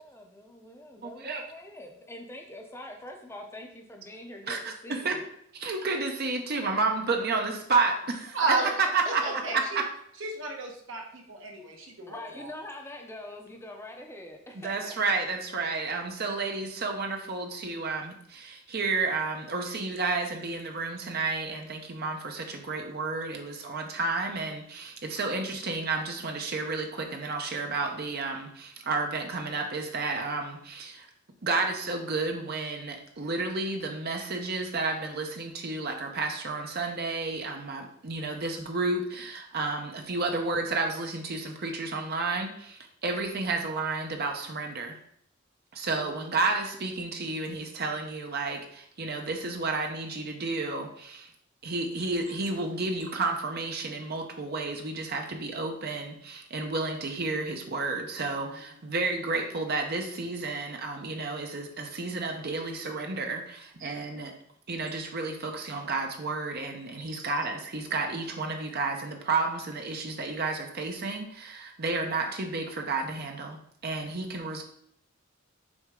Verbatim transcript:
Yeah, well, well, go ahead. And thank you. Sorry, first of all, thank you for being here. Good to see you. Good to see you too. My mom put me on the spot. Oh, okay. She, she's one of those spot people anyway. She can right. You know how that goes. You go right ahead. That's right. That's right. Um. So, ladies, so wonderful to um hear um or see you guys and be in the room tonight. And thank you, Mom, for such a great word. It was on time, and it's so interesting. I um, just wanted to share really quick, and then I'll share about the um our event coming up. Is that um. God is so good when literally the messages that I've been listening to, like our pastor on Sunday, um, my, you know, this group, um, a few other words that I was listening to, some preachers online, everything has aligned about surrender. So when God is speaking to you and he's telling you, like, you know, this is what I need you to do, He he he will give you confirmation in multiple ways. We just have to be open and willing to hear his word. So very grateful that this season, um, you know, is a, a season of daily surrender and, you know, just really focusing on God's word. And, and he's got us. He's got each one of you guys, and the problems and the issues that you guys are facing, they are not too big for God to handle. And he can resolve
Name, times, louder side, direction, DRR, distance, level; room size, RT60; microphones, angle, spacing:
voice 1, 0.0-5.2 8.4-9.5 12.1-15.0, left 1 dB, 15° left, 3 dB, 0.7 m, -44 dB
voice 2, 1.0-1.4 4.5-5.2 5.5-9.8 14.6-31.1 31.4-45.0 45.7-51.3 51.6-64.3 64.7-74.6, right 3 dB, 50° right, 3 dB, 0.8 m, -31 dB
voice 3, 8.3-8.7 9.0-9.8 10.2-12.5 45.9-46.1 63.8-63.9 67.1-67.3, right 4 dB, 70° right, 0 dB, 1.3 m, -32 dB
6.3 x 4.3 x 3.7 m, 0.68 s
head